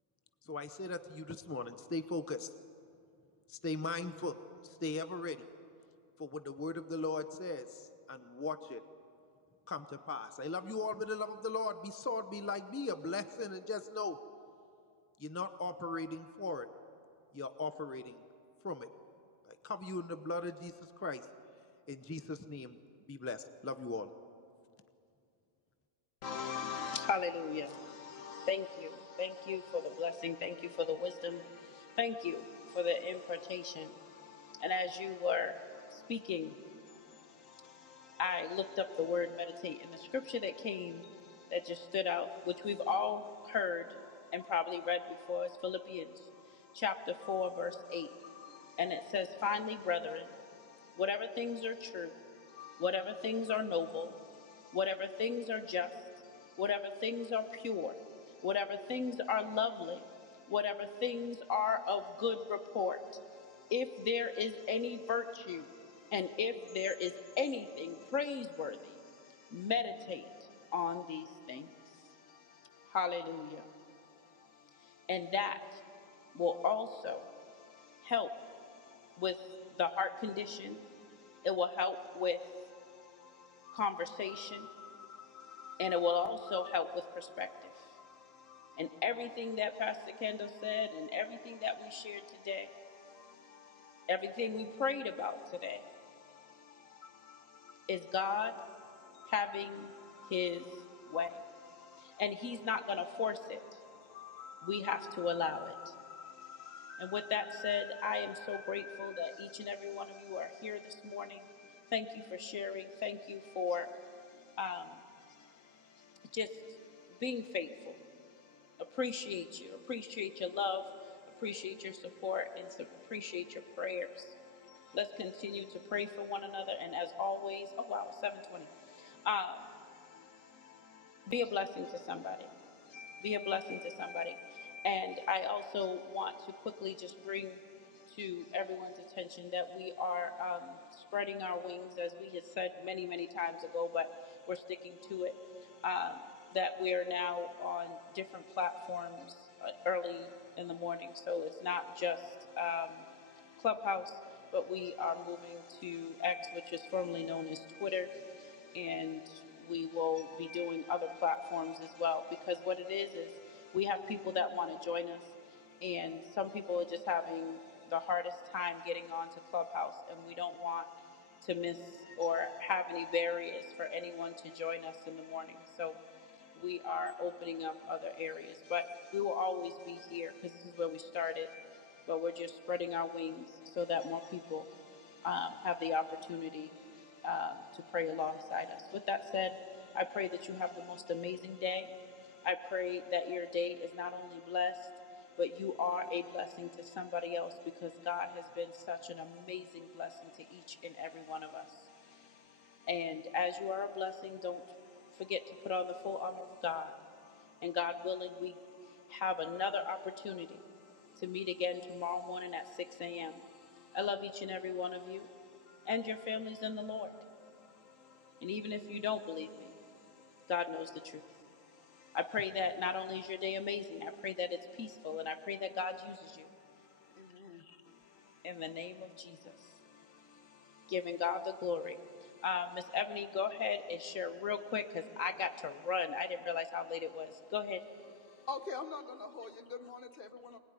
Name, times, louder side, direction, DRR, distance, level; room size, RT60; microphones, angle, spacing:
voice 1, 0.4-2.5 3.5-4.4 4.6-5.4 6.2-8.8 9.7-14.2 15.2-16.7 17.3-18.2 18.6-18.9 19.4-21.2 21.9-22.8 23.1-24.1, left 3 dB, 15° left, 11 dB, 0.5 m, -39 dB
voice 2, 26.2-227.3 227.7-238.5, left 6 dB, 80° left, 10 dB, 1.4 m, -38 dB
voice 3, 227.2-227.6 238.5-240.6, left 4 dB, 45° left, 10 dB, 1.3 m, -43 dB
23.5 x 20.0 x 9.8 m, 2.5 s
omnidirectional pair, 1.4 m